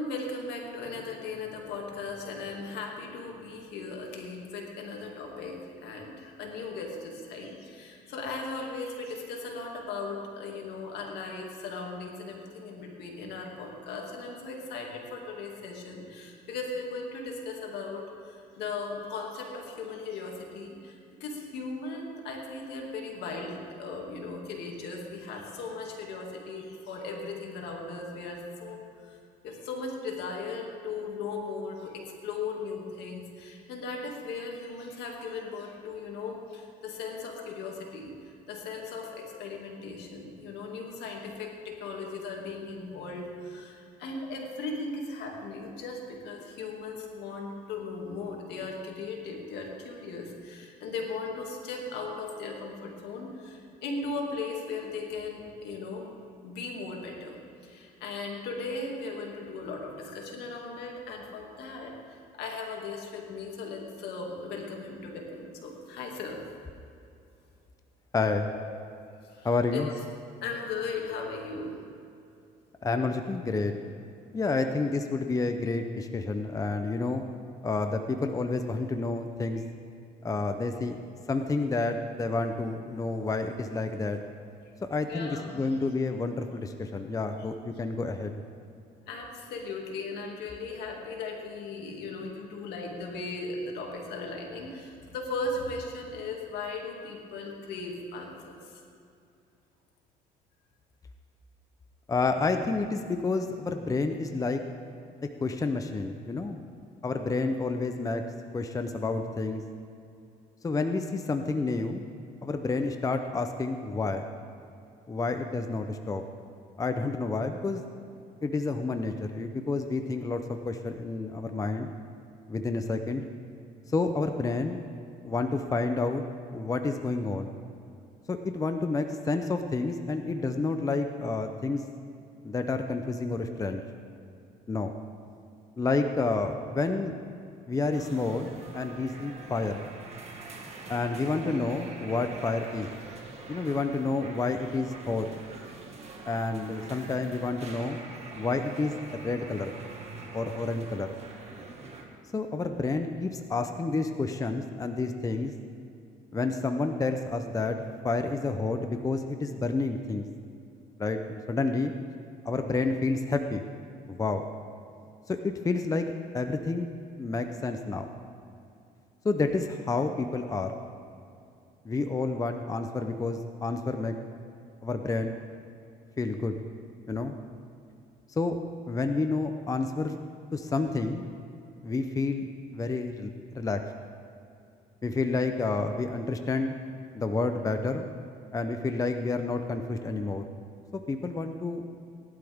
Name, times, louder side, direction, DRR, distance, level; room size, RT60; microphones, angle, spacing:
voice 1, 0.0-29.2 29.4-56.1 56.4-57.4 57.6-66.4 68.5-68.7 69.2-69.9 70.4-71.8 80.7-80.8 85.1-85.8 89.1-98.8, left 3 dB, 80° left, 0 dB, 2.4 m, -37 dB
voice 2, 68.1-68.5 69.4-69.9 72.8-73.7 74.3-77.2 77.6-79.6 80.2-81.0 81.3-84.2 84.9-88.3 102.1-104.6 105.4-106.6 107.0-108.2 108.5-109.6 110.6-112.0 112.4-114.2 115.1-116.2 116.8-117.8 118.4-121.9 122.5-123.3 123.9-124.8 125.2-126.2 126.5-127.5 128.3-131.8 132.4-133.8 134.7-134.9 135.8-137.1 137.7-139.8 140.9-142.9 143.5-145.3 146.3-148.0 148.4-148.9 149.2-149.7 150.3-151.1 152.3-155.5 156.3-157.8 158.0-160.3 161.0-161.9 162.4-163.6 164.1-164.5 165.3-166.1 166.3-166.9 167.2-168.1 169.2-170.7 171.8-174.1 174.8-175.4 176.2-176.6 177.1-177.3 178.4-178.6 178.9-180.2 180.5-181.3 181.8-183.8 185.0-186.8 187.1-188.1 188.5-190.4 190.9-191.8, left 3 dB, 20° left, 7 dB, 0.7 m, -29 dB
sound 1, 137.9-152.0, right 3 dB, 40° right, 1.9 m, -44 dB
18.0 x 11.5 x 3.6 m, 2.5 s
cardioid pair, 110°, 17 cm